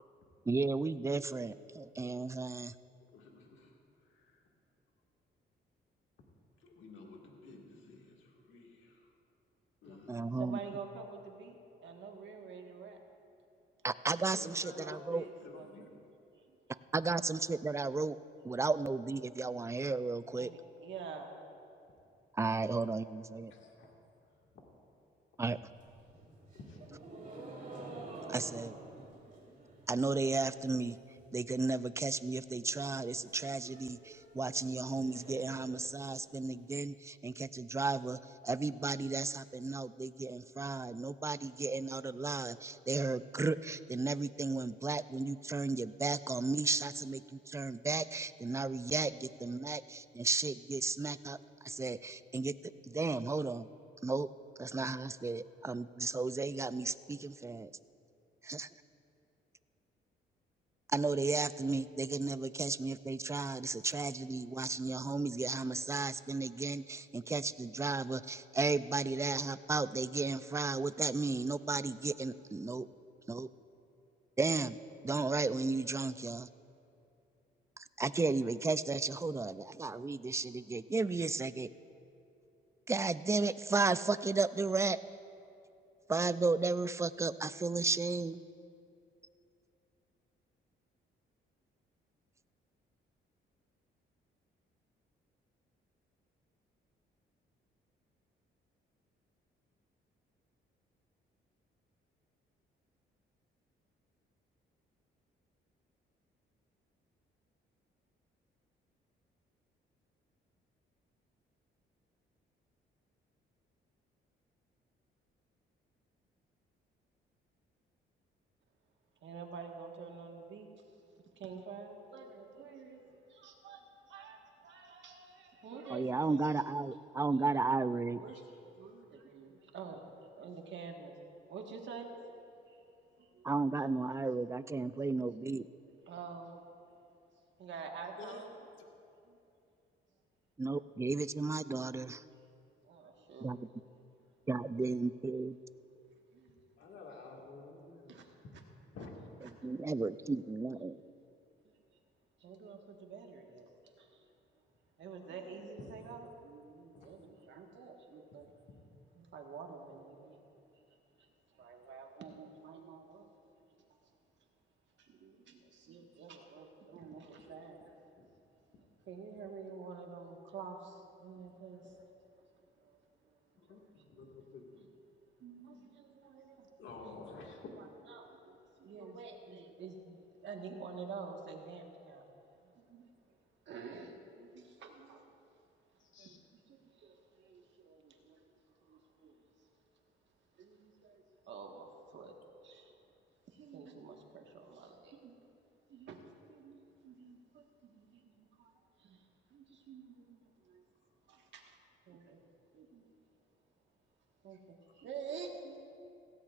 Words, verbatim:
Yeah, we different. You know what I'm saying? We know what the business is for real. Uh-huh. Somebody gonna come with the beat? I know Ren ready to rap. I, I got some shit that I wrote. I got some shit that I wrote without no beat if y'all want to hear it real quick. Yeah. Alright, hold on, give me a second. Alright. I said, I know they after me. They could never catch me if they tried. It's a tragedy watching your homies getting homicide, spin again and catch a driver. Everybody that's hopping out, they getting fried. Nobody getting out alive. They heard grr, then everything went black. When you turn your back on me, shots to make you turn back. Then I react, get the Mac, and shit get smacked out. I said, and get the, damn, hold on. Nope, that's not how I said it. Um, this Jose got me speaking fast. I know they after me. They could never catch me if they tried. It's a tragedy watching your homies get homicide, spin again and catch the driver. Everybody that hop out, they getting fried. What that mean? Nobody getting, nope, nope. Damn, don't write when you drunk, y'all. I can't even catch that shit. Hold on, I gotta read this shit again. Give me a second. God damn it, five fucking up the rap. Five don't never fuck up. I feel ashamed. Ain't nobody gonna turn on the beat. King Five. Oh yeah, I don't got an eye. I don't got an eye rig. Oh, in the cabinet. What you say? I don't got no eye rig. I can't play no beat. Oh, you got an iPad? Nope, gave it to my daughter. Oh shit. God, goddamn kid. I got an iPhone. Never keep nothing. Where do I put the battery at? It was that easy to take off? Mm-hmm. It was burnt up. Looked like, it's like water been in it. That's probably why I won't wipe my butt. See if that was worth doing that fast. Can you hear me one of them cloths in there, please? Oh. Yeah, it's, it's, I need one of those. They damp now. Oh, my foot. Putting too much pressure on my leg. Okay. Okay.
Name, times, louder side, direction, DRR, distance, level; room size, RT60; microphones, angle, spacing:
voice 1, 0.5-2.7 10.1-10.6 13.8-15.2 16.9-18.2 18.4-20.5 22.3-23.5 25.4-25.6 28.3-28.7 29.9-31.0 31.3-53.7 54.0-54.3 54.6-57.7 58.4-58.7 60.9-72.9 73.3-73.5 74.4-74.8 75.0-76.5 77.8-81.7 82.9-85.0 86.1-88.4 125.9-128.2 133.4-135.7 140.6-142.2 143.4-143.7 144.5-145.6 149.6-151.0, right 3 dB, 15° right, 15 dB, 0.3 m, -34 dB
voice 2, 3.1-3.7 4.1-4.4 6.6-9.1 9.8-10.4 14.3-15.9 23.5-24.0 26.7-26.8 128.3-128.4 138.2-138.5 138.8-138.9 146.8-148.2 148.9-149.1 156.9-157.1 168.2-168.3 171.8-172.0 173.6-173.8 174.1-174.6 176.8-177.6 186.0-186.4, left 3 dB, 75° left, -1 dB, 2.0 m, -52 dB
voice 3, 10.3-13.0 14.8-15.9 16.5-16.6 20.4-21.4 119.2-120.7 121.4-126.6 128.2-128.4 128.8-130.0 130.4-131.1 131.5-132.8 133.2-133.5 136.1-136.5 137.6-138.5 139.2-139.4 140.7-140.8 142.8-143.5 144.0-144.1 146.3-146.7 148.1-148.3 149.4-149.5 150.8-151.1 152.4-153.7 154.0-154.2 155.0-158.5 159.1-160.4 160.9-161.3 161.5-163.3 165.0-167.9 169.1-171.8 172.8-173.4 173.7-173.8 174.8-174.9 175.4-176.7 177.0-177.1 177.5-182.3 182.6-183.1 183.7-185.2 186.2-188.4 188.9-189.4 190.6-192.3 192.6-193.0 193.5-195.4 195.9-198.7 199.0-200.8 201.3-201.8 202.1-203.0 204.4-205.9, right 5 dB, 70° right, 2 dB, 1.6 m, -49 dB
sound 1, 25.7-30.7 31.0-31.5 31.8-31.9 32.2-32.3 32.6-36.6, right 2 dB, 40° right, 3.1 m, -50 dB
17.0 x 16.5 x 2.5 m, 2.7 s
cardioid pair, 90°, 20 cm